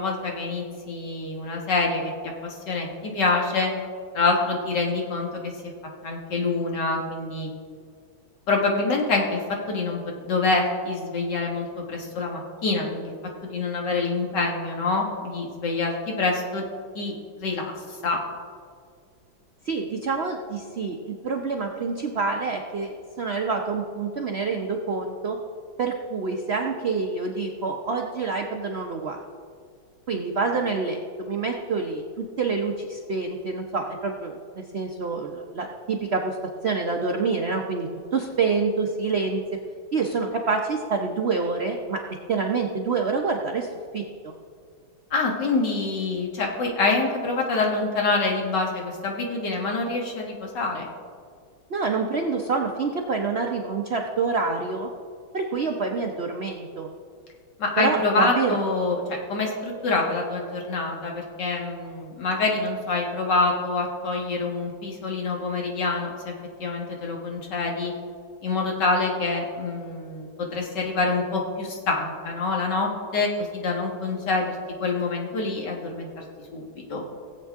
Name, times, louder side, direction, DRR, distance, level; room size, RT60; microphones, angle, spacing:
voice 1, 0.0-2.1 2.4-3.7 4.1-5.5 6.0-7.5 8.5-9.4 9.7-13.1 13.4-16.6 17.0-17.1 17.4-17.7 18.0-18.2 45.1-50.9 57.6-59.0 59.3-66.3 66.6-67.9 68.4-76.2 76.5-77.0, left 3 dB, 60° left, 0 dB, 2.0 m, -26 dB
voice 2, 19.6-25.4 25.8-29.2 30.1-36.4 36.6-39.4 39.9-43.7 43.9-44.3 51.7-54.9 55.3-56.9 57.8-58.6, right 4 dB, 65° right, 2 dB, 0.6 m, -27 dB
17.0 x 8.1 x 3.6 m, 2.1 s
omnidirectional pair, 2.1 m